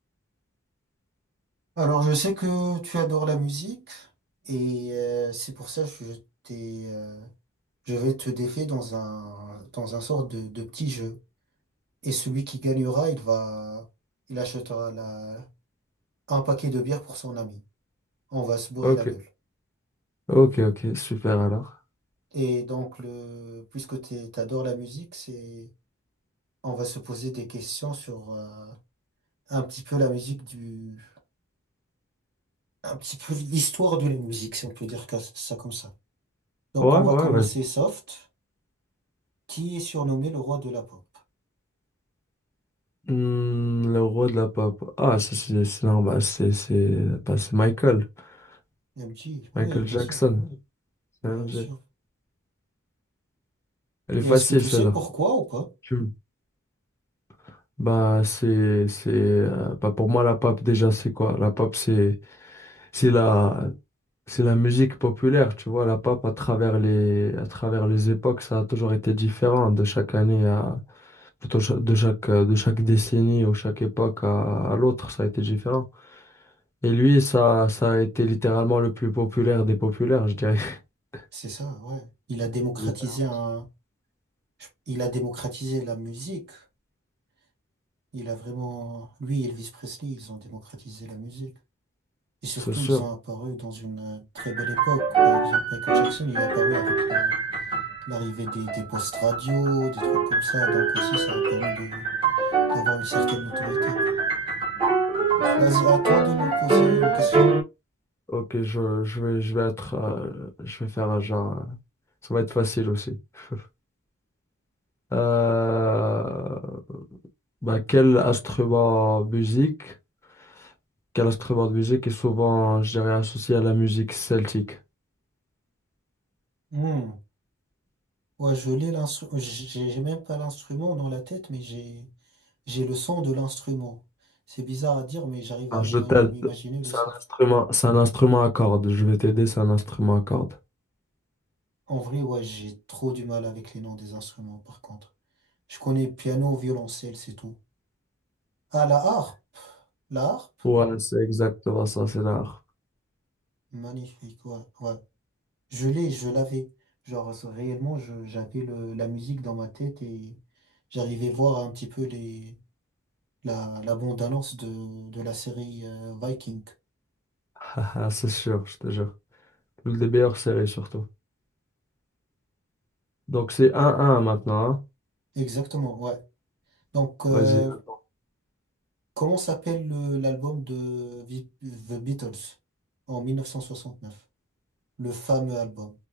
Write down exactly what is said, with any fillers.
Alors, je sais que tu adores la musique et euh, c'est pour ça que je t'ai, euh, je vais te défier dans un, dans un sort de, de petit jeu. Et celui qui gagnera, il va, il achètera la, un paquet de bière pour son ami. On va se bourrer la Ok, gueule. ok, ok, super alors. Et donc, le, puisque tu adores la musique, c'est, on va se poser des questions sur euh, un petit peu la musique du, un petit peu l'histoire de la musique, si on peut dire que- ça comme ça. Donc, on Ouais, va ouais, vas-y. commencer soft. Qui est surnommé le roi de la pop? Hmm, le roi de la pop. Ah, ça c'est c'est normal, c'est c'est bah, c'est Michael. M J, oui, Michael bien sûr. Jackson. Bien M J. sûr. Elle est Et est-ce que facile tu sais celle-là. pourquoi ou pas? Tu- Bah c'est c'est euh, bah, pour moi la pop déjà c'est quoi? La pop c'est c'est la c'est la musique populaire, tu vois, la pop à travers les à travers les époques, ça a toujours été différent de chaque année à plutôt cha- de chaque de chaque décennie ou chaque époque à, à l'autre, ça a été différent. Et lui, ça, ça a été littéralement le plus populaire des populaires, je dirais. C'est ça, ouais. Il a démocratisé Littéralement. un... Il a démocratisé la musique. Il a vraiment... Lui et Elvis Presley, ils ont démocratisé la musique. Et C'est surtout, ils sûr. ont apparu dans une euh, très belle époque. Par exemple, Michael Jackson, il est apparu avec le- l'arrivée des, des post-radio, des trucs comme ça. Donc aussi, ça a permis de d'avoir une certaine notoriété. Vas-y, à toi de me poser une question. Ok, je, je vais, je vais être, euh, je vais faire un genre. euh, Ça va être facile aussi. Euh, bah, quel instrument musique, quel instrument de musique est souvent, je dirais, associé à la musique celtique? Hmm. Ouais, je l'ai l'instrument. J'ai j'ai même pas l'instrument dans la tête, mais j'ai j'ai le son de l'instrument. C'est bizarre à dire, mais j'arrive à Alors, je m'ima- t'aide. m'imaginer le C'est un son. instrument, c'est un instrument à cordes. Je vais t'aider, c'est un instrument à cordes. En vrai, ouais, j'ai trop du mal avec les noms des instruments, par contre. Je connais piano, violoncelle, c'est tout. Ah, la harpe. La harpe? Ouais, c'est exactement ça, c'est l'art. Magnifique, ouais, ouais. Je l'ai, je l'avais. Genre, réellement, je, j'avais le, la musique dans ma tête et j'arrivais voir un petit peu les, la, la bande-annonce de, de la série euh, Viking. C'est sûr, je te jure. Le des meilleures séries surtout. Donc c'est un un maintenant, hein. Exactement, ouais. Donc, Vas-y. euh, comment s'appelle le- l'album de Vi- The Beatles en mille neuf cent soixante-neuf? Le fameux album.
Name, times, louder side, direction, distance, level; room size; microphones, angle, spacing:
voice 1, 1.8-4.1 4.5-6.2 6.4-7.3 7.9-11.2 12.0-13.9 14.3-15.5 16.3-17.6 18.3-19.2 22.3-25.7 26.6-28.8 29.5-31.1 32.8-35.9 36.7-38.2 39.5-41.0 49.0-50.2 51.2-51.8 54.2-55.7 81.3-83.7 84.9-86.6 88.1-91.5 92.4-97.4 98.1-102.1 102.7-104.0 105.6-107.5 126.7-127.2 128.4-132.1 132.7-134.0 134.5-137.0 141.9-145.0 145.7-147.5 148.7-149.8 150.1-150.5 153.7-155.0 155.7-156.7 157.1-160.4 160.9-162.6 163.4-166.6 175.4-176.2 176.9-177.8 179.2-182.5 183.1-184.1 185.0-185.9, right 3 dB, 50° right, 1.2 m, -29 dB
voice 2, 18.8-19.1 20.3-21.7 36.8-37.4 43.1-44.7 45.0-48.0 49.5-50.6 51.2-51.7 54.1-54.9 55.9-56.1 57.8-62.1 62.4-63.7 64.3-70.8 71.5-75.8 76.8-80.8 82.8-82.9 92.7-93.0 105.4-105.5 108.3-111.8 112.3-113.5 115.1-117.0 117.6-119.9 120.6-120.7 121.1-124.8 135.7-136.3 136.8-140.5 150.6-152.5 167.6-169.1 169.8-171.0 173.3-174.8 177.3-177.7, left 1 dB, 10° left, 0.6 m, -22 dB
sound 1, 94.4-107.6, right 4 dB, 25° right, 0.9 m, -24 dB
3.2 x 2.3 x 2.3 m
head